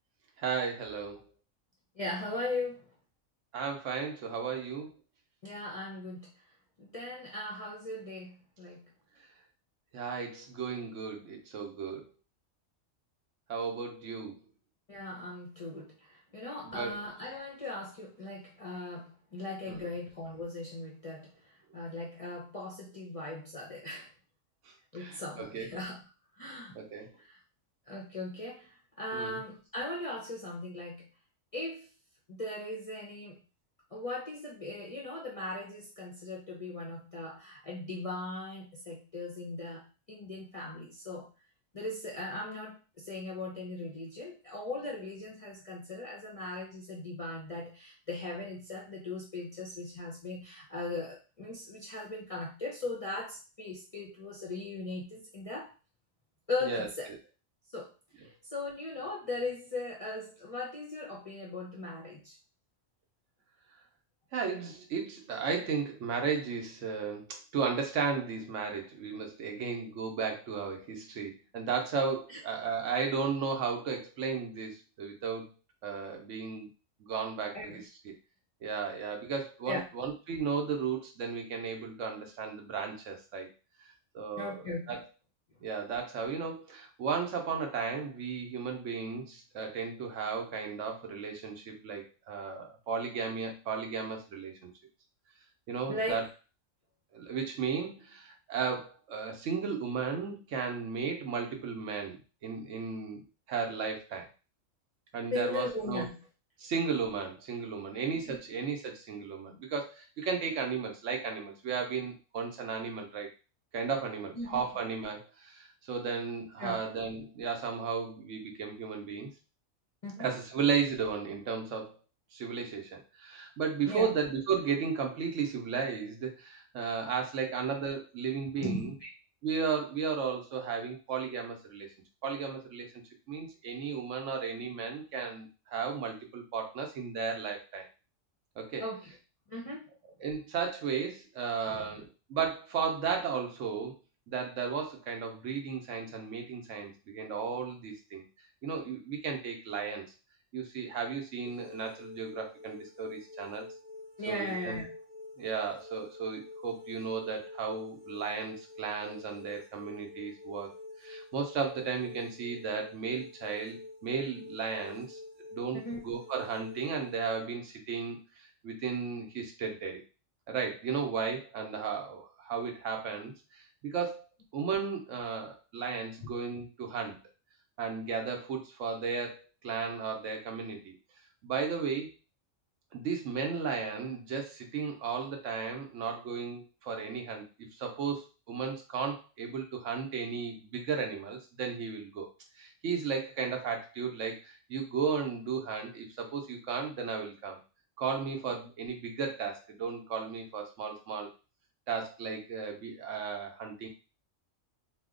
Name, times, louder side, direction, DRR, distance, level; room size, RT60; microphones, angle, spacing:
voice 1, 0.4-1.2 3.5-4.9 9.9-12.0 13.5-14.4 16.6-17.0 19.7-19.8 24.6-25.7 26.7-27.1 29.1-29.3 56.6-56.9 64.3-75.5 75.8-76.7 77.0-77.8 78.0-78.1 78.6-83.5 84.1-84.6 84.9-85.0 85.6-94.7 95.7-96.3 97.1-104.3 105.1-106.0 106.6-113.3 113.7-119.3 120.2-122.0 122.3-128.9 129.4-131.9 132.2-132.9 133.3-137.9 138.6-138.8 140.2-144.0 144.3-148.2 148.6-150.0 150.5-153.7 154.3-154.8 155.4-160.7 161.0-165.2 165.5-170.0 170.5-174.2 174.5-177.2 177.8-181.0 181.4-182.1 182.9-187.5 187.8-192.3 192.6-197.6 198.0-201.3 201.9-203.9, right 6 dB, 70° right, 3 dB, 1.0 m, -34 dB
voice 2, 2.0-2.9 5.4-6.3 6.8-8.9 14.9-24.1 24.9-26.0 26.3-26.8 27.1-27.4 27.9-31.1 31.5-31.9 32.3-33.4 33.9-41.3 41.7-55.7 56.5-57.1 57.7-57.9 58.2-62.4 72.3-72.4 77.5-77.8 79.7-79.8 84.4-85.0 95.9-96.2 105.3-106.2 108.2-108.4 114.4-114.6 116.6-116.8 120.0-120.3 123.9-124.1 128.6-129.1 138.8-139.2 139.5-139.8 141.6-141.9 154.2-154.9 165.7-166.1, left 2 dB, 45° left, -3 dB, 0.4 m, -39 dB
sound 1, 151.4-167.4, left 2 dB, 20° right, 0.4 m, -47 dB
2.9 x 2.1 x 3.6 m, 0.32 s
omnidirectional pair, 1.3 m